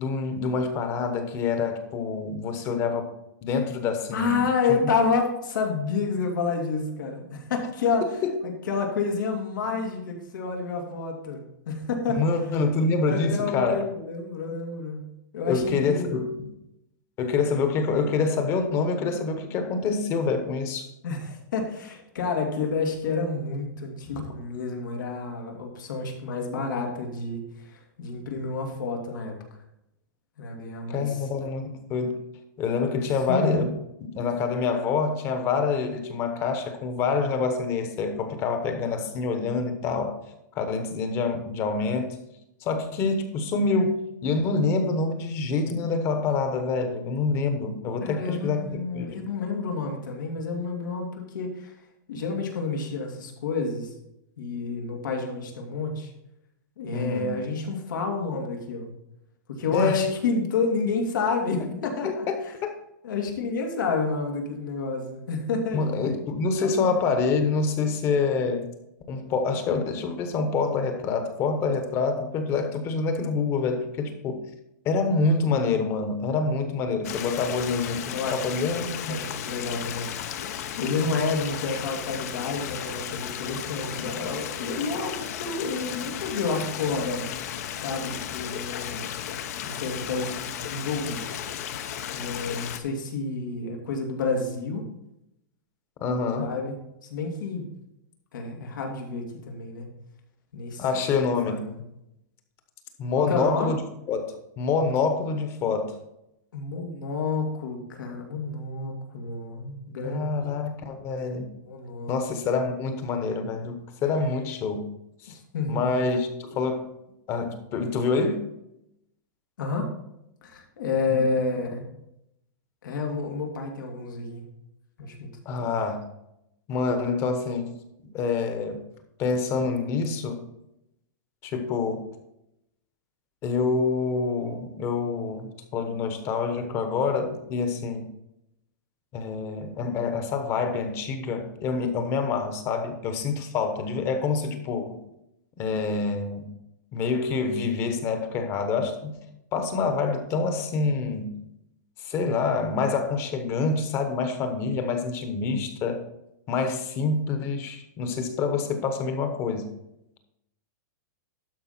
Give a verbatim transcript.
de, um, de umas paradas que era, tipo, você olhava dentro da, assim, Ah, eu tipo, tava. Sabia que você ia falar disso, cara. Aquela, aquela coisinha mágica que você olha minha foto. mano, tu lembra disso, Eu cara? lembro, lembro, lembro. Eu Eu achei queria, incrível. eu queria saber o que, eu queria saber o nome, eu queria saber o que que aconteceu, velho, com isso. Cara, aquele acho que era muito antigo mesmo. Era a opção, acho que mais barata de, de imprimir uma foto na época. Era bem a Cara, mais. era muito doido. Eu lembro que tinha várias, na casa da minha avó, tinha várias, tinha uma caixa com vários negocinhos desse, aí que eu ficava pegando assim, olhando e tal, com a lentezinha de, a- de aumento. Só que, que, tipo, sumiu. E eu não lembro o nome de jeito nenhum daquela parada, velho. Eu não lembro. Eu vou ter que Cara, eu pesquisar aqui não, depois. eu não lembro o nome também, mas eu não lembro o nome porque geralmente quando eu mexia nessas coisas, e meu pai geralmente tem um monte, é, a Uhum. gente não fala o nome daquilo. Porque eu acho É, que todo, ninguém sabe. Acho que ninguém sabe o nome daquele negócio. mano, eu não sei se é um aparelho, não sei se é um, po- acho que é, deixa eu ver se é um porta-retrato, porta-retrato, vou pesquisar- tô pesquisando aqui no Google, velho, porque, tipo, era muito maneiro, mano, era muito maneiro, você botava o olhinho assim, Eu ficava acho que olhando, esse é muito legal mesmo. Ele não é de ter aquela qualidade, mas é uma coisa interessante. Eu, eu, eu, eu nunca vi lá fora, sabe? Tipo, essas coisas em Google. É, não sei se é coisa do Brasil, aham, sabe? Se bem que é, é raro de ver aqui também, né? Nesse achei o sentido, nome, né? Qual que é o monóculo de nome? foto, monóculo de foto, Monóculo, cara, monóculo. Grande caraca, velho, nossa, isso monóculo. era muito maneiro, velho, isso era muito show, mas tu falou, ah, tu tu viu aí? Aham. É, é, o o meu pai tem alguns aqui. Acho muito top. Ah, mano, então assim, é, pensando nisso, tipo, eu, eu tô falando de nostálgico agora, e assim, é- é- essa vibe antiga, eu me, eu me amarro, sabe? Eu sinto falta de, é como se, tipo, é, meio que vivesse na época errada. Eu acho que passa uma vibe tão assim, sei lá, mais aconchegante, sabe? Mais família, mais intimista, mais simples. Não sei se para você passa a mesma coisa.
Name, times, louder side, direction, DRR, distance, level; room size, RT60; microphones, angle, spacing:
voice 1, 0.0-3.1 3.4-4.4 4.7-4.8 8.0-8.4 12.2-13.9 15.5-16.5 17.2-20.9 30.9-32.2 32.6-33.7 34.0-40.2 40.5-42.2 42.6-48.6 48.9-49.2 56.9-57.4 59.7-60.1 62.0-62.3 62.6-62.7 65.7-68.7 69.1-74.4 74.8-79.2 96.0-96.5 100.8-101.7 103.0-103.8 104.1-106.0 110.0-111.5 112.1-114.9 115.2-115.4 115.7-116.8 117.3-118.4 121.1-121.2 125.4-126.1 126.7-127.7 128.1-128.8 129.2-130.4 131.4-132.1 133.4-138.1 139.1-145.0 145.6-146.5 146.9-149.1 149.5-151.4 152.0-156.0 156.5-159.7, left 4 dB, 25° left, 7 dB, 1.1 m, -26 dB
voice 2, 4.1-8.0 8.4-12.2 13.0-15.1 15.3-16.2 21.0-29.3 30.4-31.2 33.0-33.6 48.0-51.7 52.1-53.9 54.4-56.1 56.8-59.0 59.5-62.5 63.0-66.1 66.6-66.7 67.0-67.1 78.1-80.5 80.8-87.3 87.8-89.1 89.6-91.4 92.1-94.9 96.4-97.7 98.3-99.9 100.5-100.8 101.2-101.8 103.1-103.8 106.5-110.5 111.6-112.1 115.5-115.9 119.6-119.9 120.4-121.9 122.8-124.5 125.0-125.7, left 4 dB, 85° left, 1 dB, 2.4 m, -29 dB
Stream, 77.0-92.8, left 9 dB, 55° left, 0.9 m, -34 dB
12.0 x 5.1 x 4.4 m, 0.83 s
supercardioid pair, 165°, 10 cm